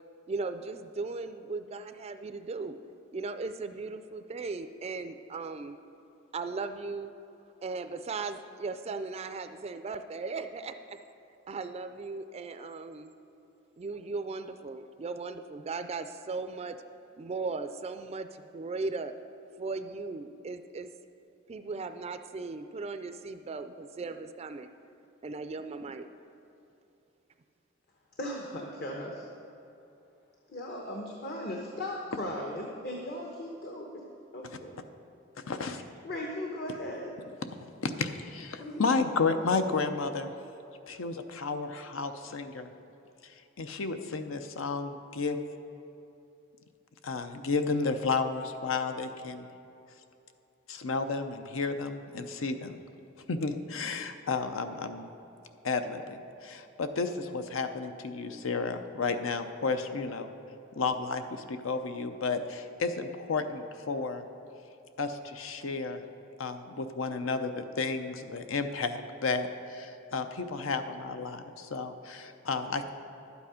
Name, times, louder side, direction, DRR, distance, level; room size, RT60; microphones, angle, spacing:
voice 1, 0.3-2.8 3.1-5.8 6.3-7.1 7.6-11.0 11.5-13.1 13.8-16.8 17.2-19.1 19.6-20.9 21.5-24.7 25.2-26.1, right 3 dB, 30° right, 9 dB, 0.4 m, -37 dB
voice 2, 28.2-29.3 30.5-33.9 34.3-34.8 35.6-35.8 36.0-37.1 38.6-38.9, left 1 dB, 55° left, 0 dB, 1.0 m, -37 dB
voice 3, 35.5-35.8 37.8-40.3 40.9-42.7 43.6-45.4 47.0-49.5 50.7-52.8 53.3-55.1 55.6-60.3 60.8-64.3 65.0-66.0 66.4-72.9, left 4 dB, 80° left, 8 dB, 0.7 m, -32 dB
11.5 x 8.3 x 5.0 m, 2.8 s
head